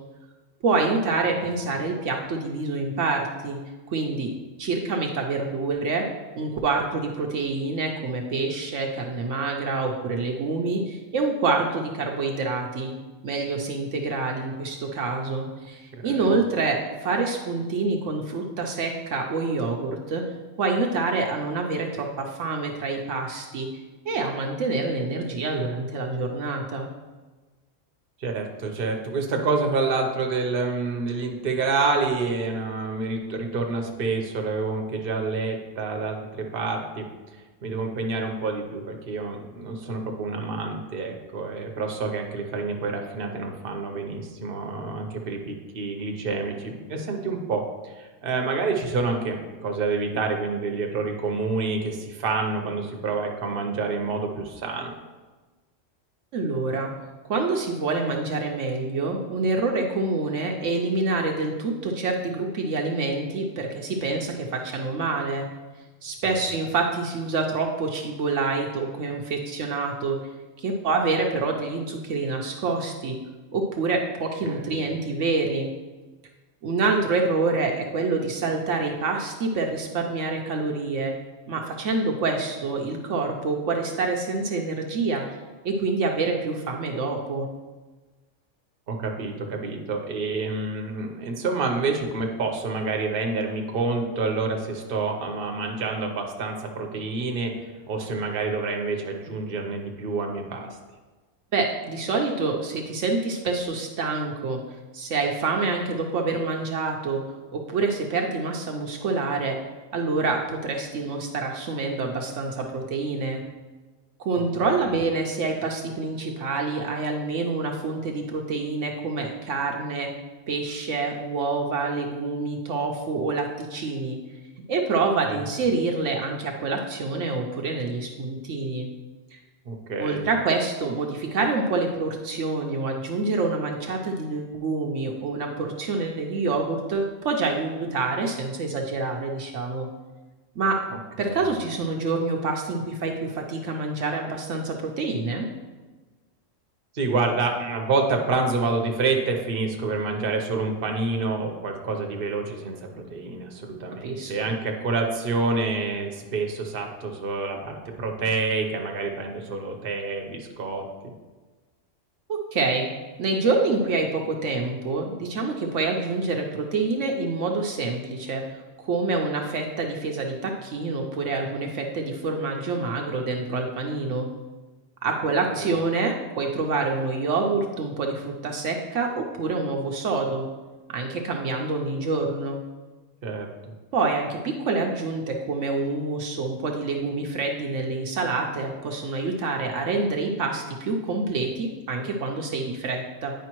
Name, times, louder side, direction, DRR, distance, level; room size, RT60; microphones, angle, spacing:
voice 1, 0.6-3.6 3.9-6.1 6.4-12.9 13.2-20.2 20.6-23.7 24.1-26.9 56.3-56.9 57.3-65.5 66.0-70.2 70.6-73.2 73.5-75.7 76.6-81.1 81.5-87.5 101.5-104.6 104.9-107.2 107.5-109.6 109.9-113.4 114.2-120.1 120.5-124.2 124.7-128.9 129.3-129.4 130.0-139.9 140.6-140.8 141.2-145.5 154.0-154.3 162.3-162.9 163.2-168.4 168.8-174.3 175.0-180.5 180.9-182.6 183.9-193.3, right 3 dB, 70° right, 1 dB, 1.0 m, -27 dB
voice 2, 15.9-16.3 28.2-37.1 37.6-54.9 66.2-66.4 74.4-74.8 88.9-100.8 114.6-114.9 125.2-125.5 129.6-130.3 141.2-141.5 146.9-161.1 175.6-175.7 183.2-183.7, right 3 dB, 50° right, 3 dB, 1.0 m, -28 dB
9.4 x 5.0 x 3.0 m, 1.2 s
omnidirectional pair, 1.3 m